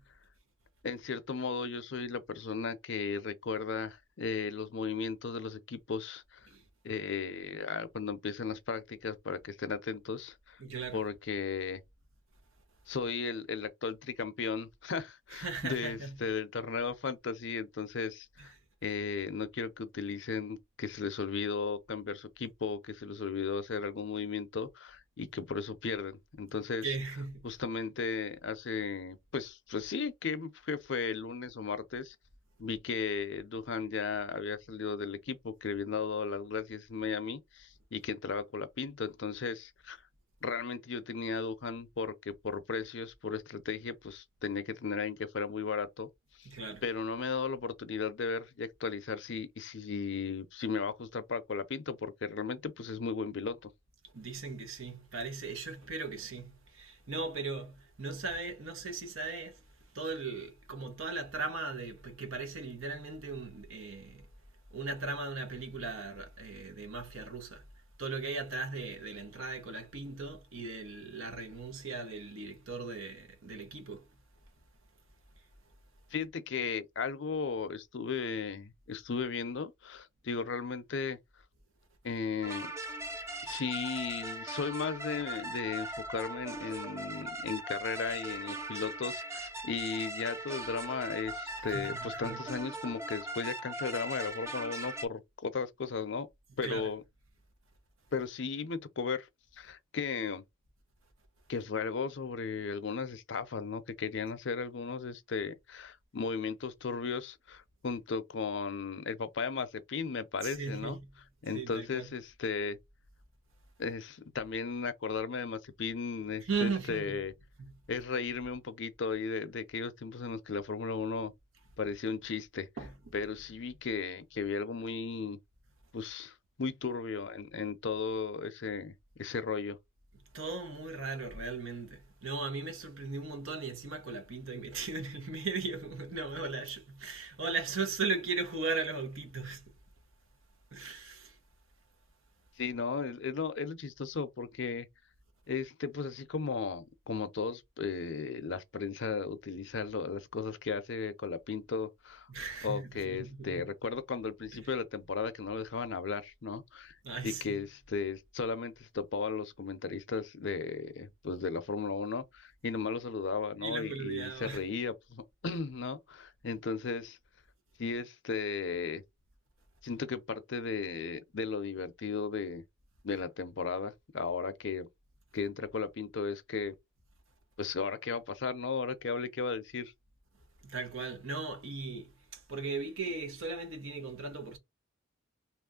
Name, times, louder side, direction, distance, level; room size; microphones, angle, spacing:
voice 1, 0.8-6.4 6.8-10.6 10.9-11.8 12.9-18.5 18.8-26.8 27.4-32.2 32.6-40.0 40.4-46.1 46.4-46.5 46.8-53.7 76.1-81.2 82.0-82.7 83.4-96.3 96.6-97.0 98.1-99.3 99.6-100.4 101.5-111.0 111.4-112.8 113.8-117.3 117.9-121.3 121.8-122.7 123.1-125.4 125.9-128.9 129.2-129.8 142.6-144.9 145.5-152.3 152.6-157.0 157.2-167.2 167.8-169.0 169.8-172.6 173.0-174.9 175.3-176.7 177.6-179.9, left 5 dB, 60° left, 0.5 m, -35 dB
voice 2, 10.6-11.1 15.3-16.3 18.4-18.6 26.5-27.5 46.4-46.9 54.1-59.7 59.9-64.3 64.7-67.6 68.0-74.1 91.6-92.5 96.6-96.9 110.4-111.1 111.4-112.1 116.4-117.2 117.6-117.7 122.8-123.3 130.3-139.7 140.7-141.4 152.3-153.6 154.5-154.7 157.0-157.6 163.6-164.7 180.6-184.6, right 4 dB, 85° right, 1.0 m, -38 dB
sound 1, 82.4-95.1, right 1 dB, 15° right, 0.4 m, -40 dB
2.9 x 2.5 x 3.7 m
head